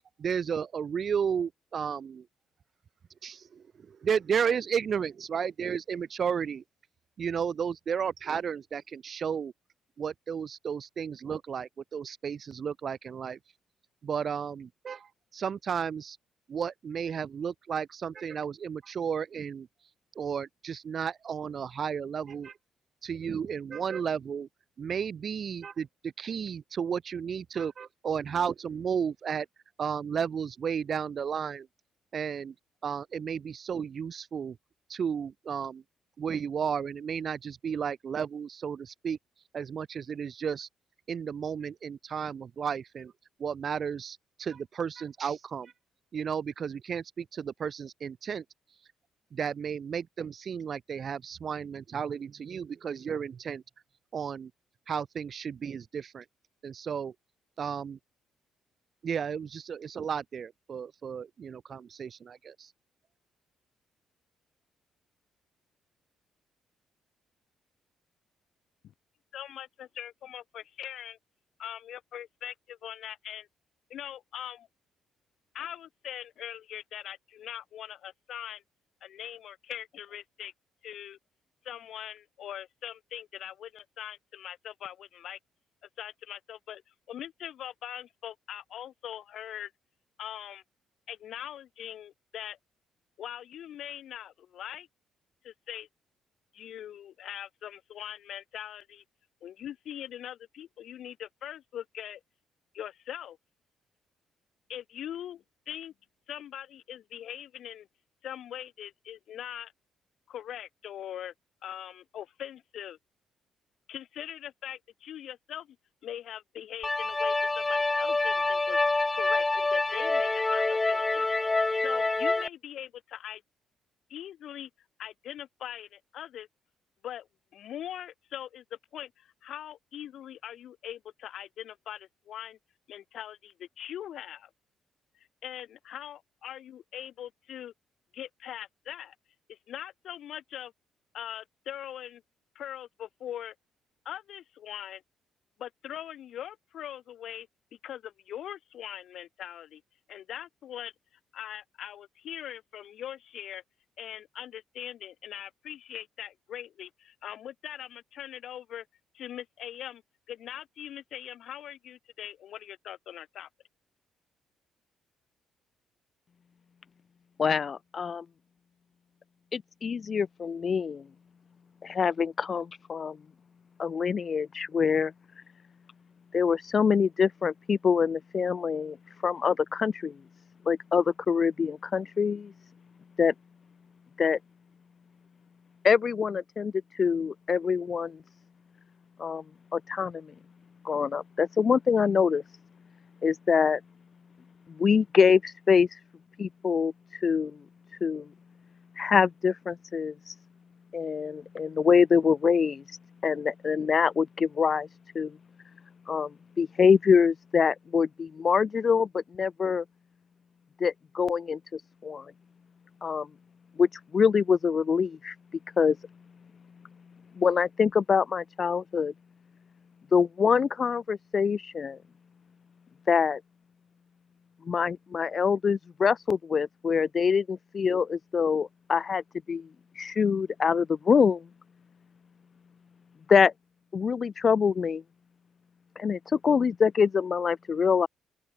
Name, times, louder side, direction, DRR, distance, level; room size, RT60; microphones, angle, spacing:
voice 1, 0.2-2.2 3.2-6.6 7.2-9.5 10.0-13.4 14.0-15.1 15.3-16.2 16.5-19.7 20.1-22.5 23.0-24.5 24.8-29.5 29.8-31.7 32.1-32.5 32.8-34.6 34.9-35.8 36.2-39.2 39.5-40.7 41.1-43.1 43.4-45.7 46.1-48.4 49.3-53.6 54.1-54.5 54.9-56.2 56.6-57.1 57.6-58.0 59.0-62.7, right 7 dB, 50° right, 3.0 m, -33 dB
voice 2, 69.3-71.2 71.6-73.5 73.9-74.7 75.5-78.6 79.0-80.5 80.8-81.2 81.6-85.4 86.0-86.8 87.1-89.7 90.2-90.6 91.1-92.6 93.2-94.9 95.4-95.9 96.5-99.0 99.4-102.2 102.7-103.4 104.7-105.9 106.3-107.9 108.2-109.7 110.3-111.3 111.6-113.0 113.9-115.7 116.0-118.8 119.1-121.3 121.5-123.4 124.1-124.7 125.0-126.5 127.0-127.3 127.5-128.6 128.9-132.6 132.9-134.5 135.4-137.7 138.1-139.1 139.5-140.7 141.1-142.2 142.5-143.5 144.0-145.0 145.6-147.5 147.8-149.8 150.1-150.9 151.3-153.6 154.0-158.8 159.1-160.0 160.3-163.5, left 11 dB, 70° left, 4.9 m, -41 dB
sound 1, 116.8-122.5, left 3 dB, 20° left, 7.5 m, -26 dB
voice 3, 167.4-168.2 169.5-171.0 171.8-173.2 173.8-175.1 176.3-179.0 179.2-180.1 180.7-182.5 183.2-183.3 184.2-184.4 185.8-188.2 189.2-189.4 189.7-190.3 190.8-192.4 193.2-193.8 194.8-195.9 196.4-196.9 197.2-197.5 198.0-198.3 199.0-200.3 200.9-202.8 203.2-204.9 205.2-205.3 206.1-209.8 210.8-212.3 213.0-213.3 213.8-215.3 215.8-216.0 217.4-219.1 220.1-222.0 223.1-223.4 224.7-229.2 229.5-229.7 230.0-231.5 233.3-233.5 233.9-235.0 236.0-238.1, left 6 dB, 45° left, 1.7 m, -25 dB
open air
cardioid pair, 90°, 0 cm